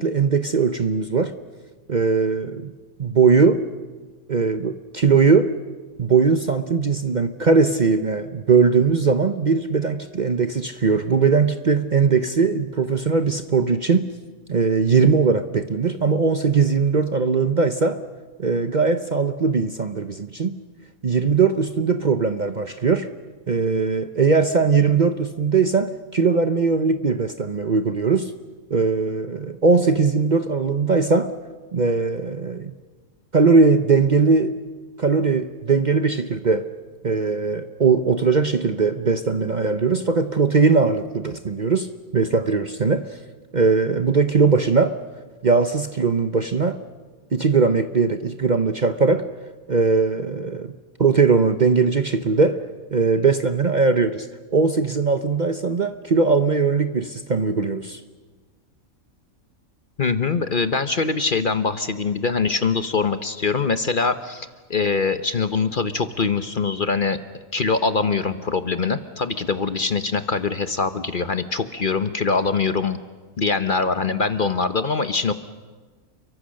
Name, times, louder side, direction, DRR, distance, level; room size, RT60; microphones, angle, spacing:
voice 1, 0.0-1.3 1.9-2.7 3.0-3.6 4.3-5.5 6.0-14.1 14.5-18.0 18.4-20.6 21.0-23.1 23.5-28.3 28.7-31.3 31.7-32.7 33.3-34.5 35.0-36.6 37.0-41.9 42.1-43.2 43.5-45.0 45.4-46.8 47.3-49.3 49.7-50.7 51.0-52.6 52.9-54.3 54.5-58.0, right 4 dB, 40° right, 9 dB, 0.8 m, -20 dB
voice 2, 60.0-67.2 67.5-73.0 73.4-75.3, left 4 dB, 40° left, 10 dB, 1.0 m, -23 dB
29.5 x 23.0 x 6.5 m, 1.4 s
omnidirectional pair, 1.5 m